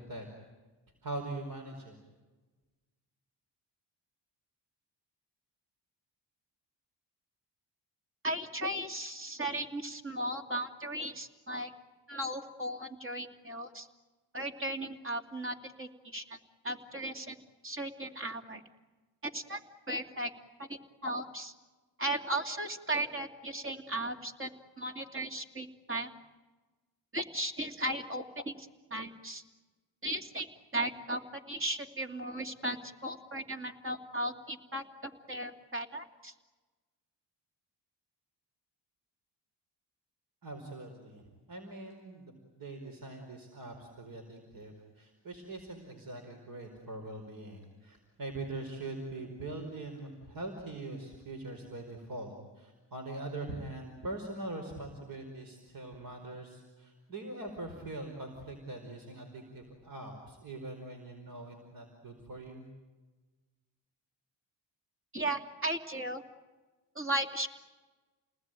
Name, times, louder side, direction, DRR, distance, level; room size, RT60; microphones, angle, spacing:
voice 1, 1.0-1.9 40.4-41.2 41.5-62.6, right 2 dB, 50° right, 3 dB, 4.9 m, -42 dB
voice 2, 8.2-11.7 12.1-13.9 14.3-16.4 16.6-17.4 17.6-18.6 19.2-19.6 19.9-20.3 20.6-21.5 22.0-24.5 24.8-26.1 27.1-29.4 30.0-30.5 30.7-36.3 65.1-66.2 66.9-67.5, right 1 dB, 30° right, 4 dB, 2.8 m, -36 dB
29.5 x 20.0 x 9.2 m, 1.3 s
cardioid pair, 80°, 45 cm